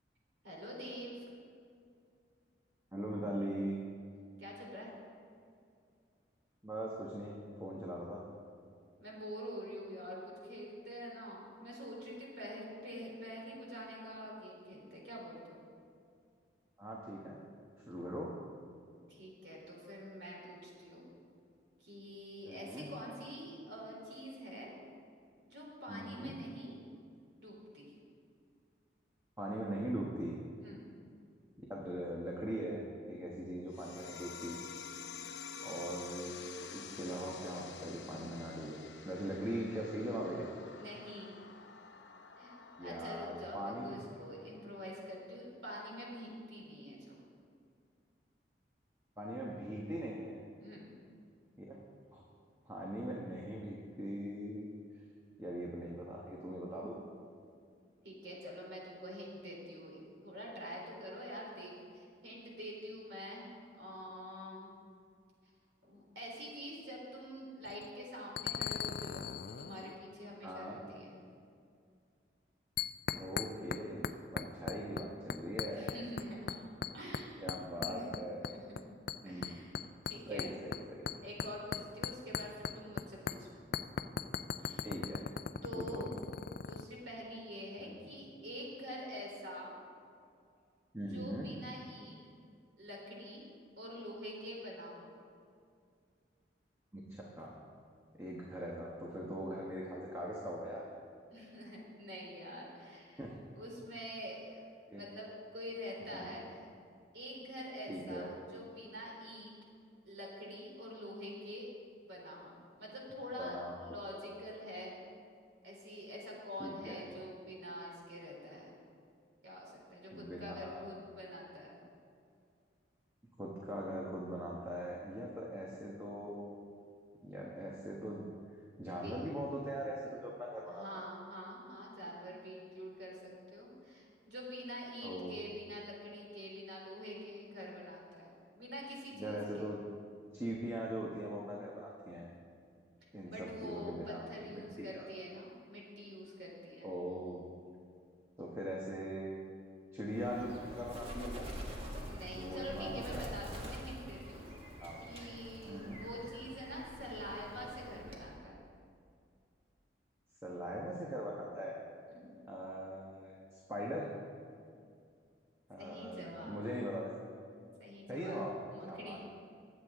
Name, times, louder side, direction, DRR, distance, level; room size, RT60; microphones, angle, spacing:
voice 1, 0.4-1.2 4.4-4.9 9.0-15.6 19.1-21.0 21.8-24.7 25.4-26.7 27.4-27.9 30.6-30.9 40.8-41.3 42.4-47.2 50.6-50.9 58.0-63.5 63.8-64.7 65.8-71.2 75.7-78.2 78.5-78.7 79.2-79.8 80.0-80.6 81.2-83.7 84.6-84.9 85.6-86.1 86.7-89.7 91.1-92.2 92.8-93.4 93.8-95.1 101.3-103.2 103.5-104.7 105.0-106.6 107.1-109.5 110.1-111.7 112.0-114.9 115.6-118.7 119.4-121.8 129.0-129.2 130.7-139.7 143.0-146.9 152.1-154.4 155.1-158.6 162.1-162.4 165.8-166.6 167.8-168.4 168.7-169.2, equal, 80° right, -2 dB, 3.7 m, -46 dB
voice 2, 2.9-3.8 6.6-8.2 16.8-17.4 17.9-18.3 22.5-22.9 25.9-26.4 29.4-30.4 31.7-34.6 35.6-40.5 42.8-44.0 49.2-50.4 51.6-51.8 52.1-52.2 52.6-54.7 55.4-57.0 70.4-70.8 73.2-75.9 77.4-78.4 79.2-79.6 80.2-81.1 84.8-85.2 85.7-86.1 87.8-87.9 90.9-91.5 96.9-97.5 98.2-100.8 103.2-103.4 104.9-105.0 106.2-106.3 107.9-108.4 113.4-114.0 116.6-117.1 120.1-120.8 123.4-126.6 127.2-128.3 128.8-131.0 135.0-135.5 139.1-139.8 140.3-142.3 143.1-145.1 146.8-147.5 148.4-149.4 149.9-151.5 152.4-153.3 154.8-155.1 155.6-156.0 160.4-161.8 162.5-164.1 165.7-167.1 168.1-168.5 168.8-169.3, equal, 15° right, -4 dB, 1.3 m, -41 dB
sound 1, 33.7-44.7, left 6 dB, 85° left, 0.8 m, -50 dB
sound 2, 67.6-67.9 68.4-70.0 72.8-73.8 74.0-75.0 75.3-76.2 76.5-77.2 77.5-78.8 79.1-83.0 83.3-83.4 83.7-86.8, left 7 dB, 55° left, 0.4 m, -38 dB
Bird, 150.1-158.4, equal, 30° right, 1.5 m, -46 dB
21.0 x 8.4 x 3.7 m, 2.3 s
head